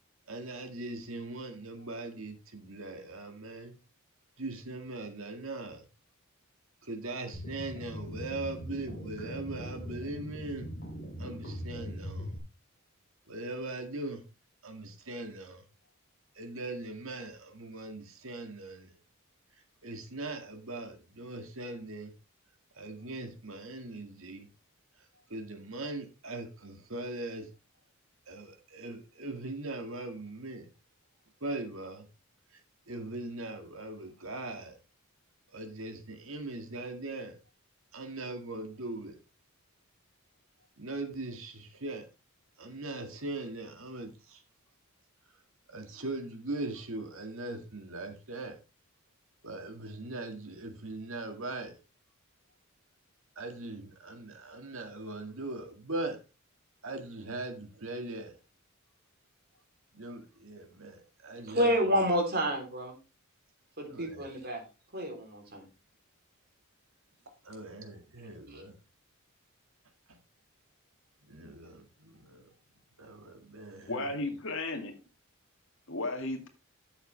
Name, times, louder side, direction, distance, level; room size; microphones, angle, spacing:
voice 1, 0.3-3.7 4.4-5.8 6.9-10.7 11.2-12.4 13.3-14.2 14.6-15.6 16.4-18.9 19.8-22.1 22.8-24.5 25.3-27.5 28.3-30.7 31.4-32.1 32.9-34.8 35.5-37.4 37.9-39.2 40.8-42.1 42.6-44.4 45.7-48.6 49.4-51.7 53.4-56.2 56.8-58.4 59.9-61.7 63.9-64.3 67.4-68.7 71.3-72.4 73.0-74.1, right 2 dB, 65° right, 2.0 m, -40 dB
sound 1, 7.3-12.4, equal, 45° left, 3.1 m, -41 dB
voice 2, 61.5-63.0 63.8-64.6 64.9-65.7 68.5-68.6, equal, 45° right, 3.5 m, -29 dB
voice 3, 73.9-75.0 75.9-76.5, left 2 dB, 60° left, 2.2 m, -34 dB
12.0 x 7.2 x 3.3 m
head